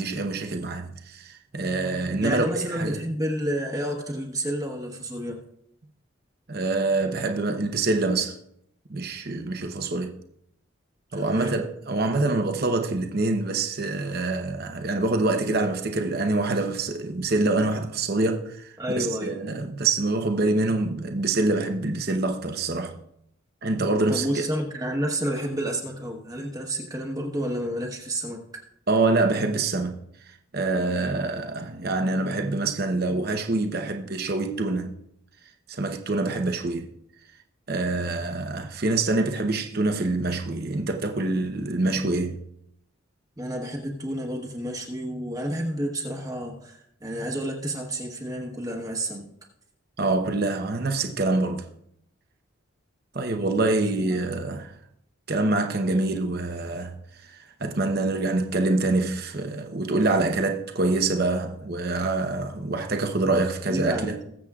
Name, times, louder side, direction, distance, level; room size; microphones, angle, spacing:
voice 1, 0.0-3.0 6.5-8.3 8.9-10.2 11.1-22.9 23.6-24.5 28.9-30.0 30.5-34.9 35.7-36.9 37.7-42.4 50.0-51.6 53.1-54.7 55.3-57.0 57.2-64.2, right 2 dB, 50° right, 0.9 m, -25 dB
voice 2, 2.2-5.4 11.1-11.6 18.8-19.4 24.1-28.4 43.4-49.3 54.1-54.4 63.7-64.2, right 1 dB, 15° right, 1.3 m, -30 dB
21.5 x 7.4 x 2.4 m
head